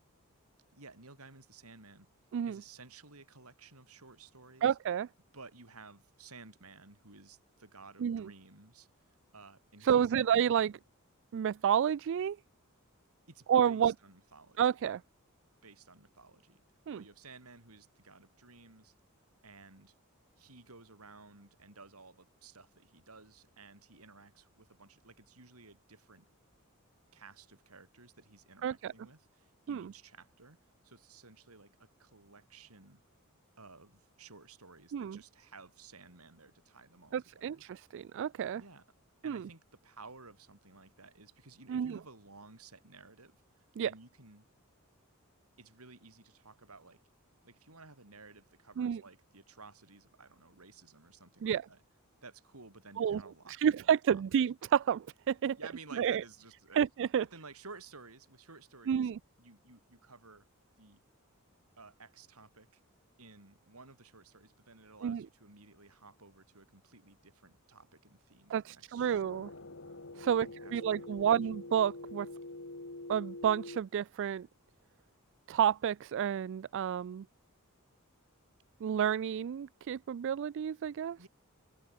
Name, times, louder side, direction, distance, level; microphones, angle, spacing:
voice 1, 0.7-2.1 2.5-4.8 5.3-8.9 9.3-10.7 13.3-14.6 15.6-16.6 16.9-18.9 19.4-19.9 20.4-26.3 27.1-30.6 30.8-33.0 33.6-37.6 38.6-38.9 39.2-44.5 45.6-47.0 47.4-51.8 52.2-54.2 55.6-56.8 57.2-59.1 59.4-60.5 60.8-61.0 61.8-62.8 63.2-69.6 70.2-71.3 81.2-81.3, right 3 dB, 85° right, 5.7 m, -55 dB
voice 2, 4.6-5.1 8.0-8.3 9.8-10.7 11.3-12.4 13.5-13.9 14.6-15.0 16.9-17.0 28.6-28.9 29.7-29.9 34.9-35.2 37.1-38.6 39.2-39.4 41.7-42.0 43.8-43.9 48.8-49.0 51.4-51.6 53.0-53.2 53.6-55.6 56.0-56.2 56.8-57.2 58.9-59.2 65.0-65.2 68.5-69.5 70.2-72.3 73.1-74.5 75.5-77.2 78.8-81.2, right 8 dB, 60° right, 0.3 m, -30 dB
Feedback Reverb, 69.0-73.8, left 2 dB, 60° left, 2.3 m, -46 dB
head